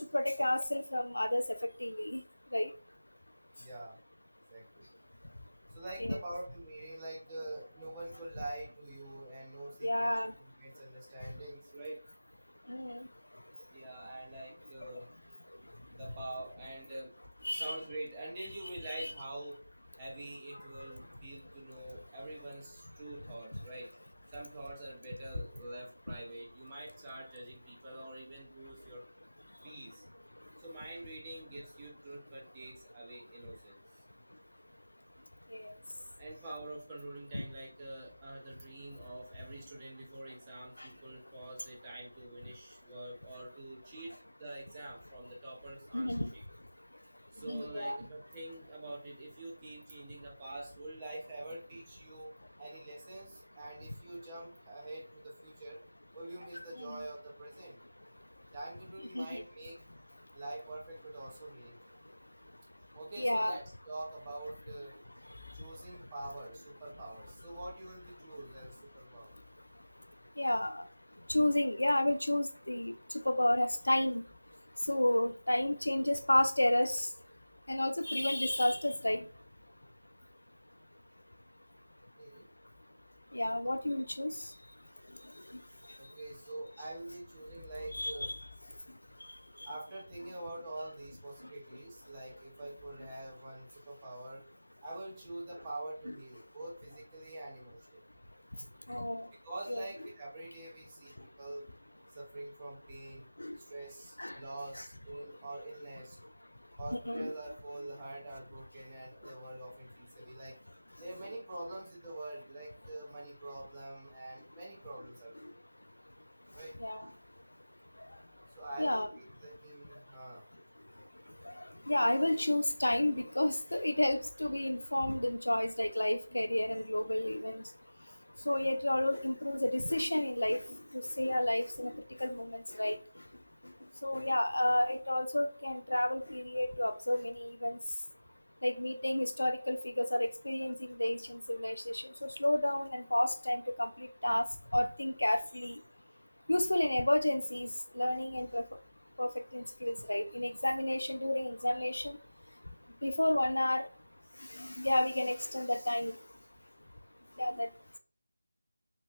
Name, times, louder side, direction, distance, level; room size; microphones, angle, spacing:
voice 1, 0.0-1.4 1.8-2.2 2.5-2.7 6.0-6.2 9.8-10.3 12.7-13.1 17.4-17.8 19.0-19.1 35.5-35.7 37.3-37.4 40.8-40.9 45.9-46.3 47.5-48.0 56.8-57.0 59.1-59.4 63.2-63.6 70.4-70.8 71.3-72.9 73.3-74.2 74.9-77.1 77.7-79.2 83.3-84.3 87.9-88.4 96.1-96.2 98.9-99.3 99.7-99.9 103.4-103.6 104.2-104.4 104.7-104.8 106.9-107.3 116.8-117.1 118.8-119.1 121.5-121.6 121.9-127.6 128.5-130.6 130.9-131.9 132.2-133.0 134.0-137.8 138.6-144.4 144.7-145.7 146.5-147.7 147.9-148.6 149.2-152.2 153.0-153.9 154.6-156.1 157.4-157.7, left 1 dB, 75° left, 0.4 m, -31 dB
voice 2, 3.6-4.0 4.5-4.8 5.7-10.1 10.6-12.0 13.7-15.0 16.0-17.1 17.5-19.6 20.0-23.9 24.3-29.0 29.6-30.0 30.6-33.8 36.2-44.1 44.4-46.4 47.3-52.3 52.6-55.8 56.1-57.8 58.5-59.8 60.3-61.8 62.9-64.9 65.5-69.3 82.2-82.4 86.0-88.3 89.6-94.4 94.8-98.0 99.4-101.6 102.1-103.3 103.5-106.2 106.8-110.6 111.0-115.5 116.5-116.8 118.6-120.4 134.1-134.3, right 1 dB, 20° right, 1.2 m, -45 dB
4.0 x 2.9 x 2.2 m
figure-of-eight pair, 165°, 0 cm